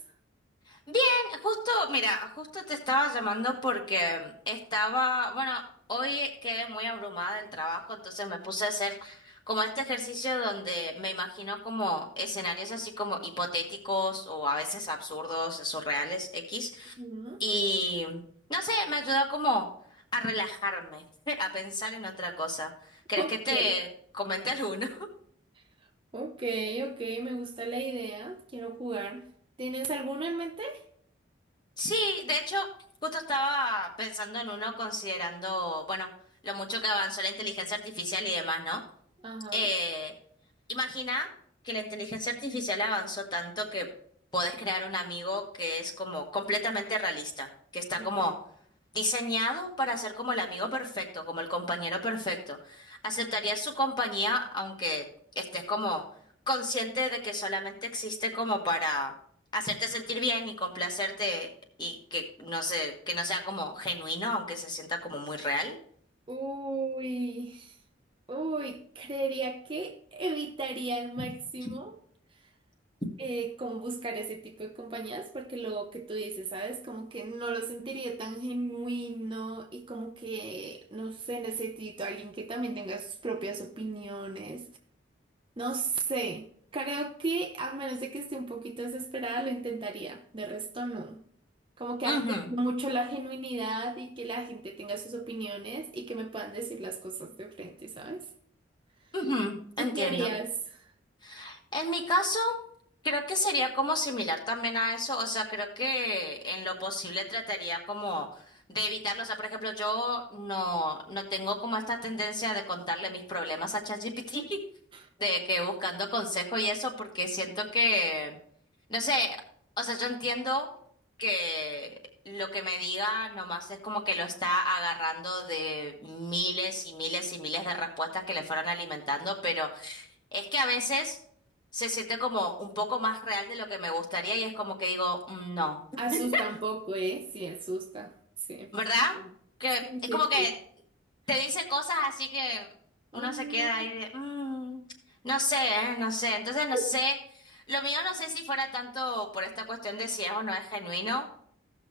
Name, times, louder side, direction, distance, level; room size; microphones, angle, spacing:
voice 1, 0.7-5.6 5.9-16.9 17.4-18.2 18.5-19.7 20.1-22.7 23.1-23.9 24.1-25.1 31.8-32.7 33.0-36.1 36.4-38.8 39.5-40.1 40.7-41.3 41.6-43.9 44.3-48.3 48.9-55.0 55.3-56.0 56.5-59.1 59.5-61.5 61.8-65.8 71.6-71.7 92.0-92.5 99.1-100.3 101.2-102.6 103.0-108.3 108.7-114.6 115.2-118.4 118.9-119.4 119.8-120.7 121.2-121.9 122.2-131.2 131.7-136.4 138.7-139.2 139.6-139.8 140.1-140.5 141.3-142.7 143.1-144.8 145.2-147.1 147.4-151.3, left 1 dB, 20° left, 1.7 m, -31 dB
voice 2, 17.0-17.4 23.2-23.8 26.1-29.2 29.6-30.8 39.2-39.7 48.0-48.3 66.3-67.8 68.3-72.0 73.2-84.7 85.6-86.5 86.7-91.2 91.8-98.3 99.8-100.9 114.9-115.0 136.0-138.1 138.5-138.7 139.9-140.5 143.1-143.7 146.7-146.9, right 2 dB, 25° right, 0.8 m, -35 dB
17.0 x 6.4 x 3.2 m
head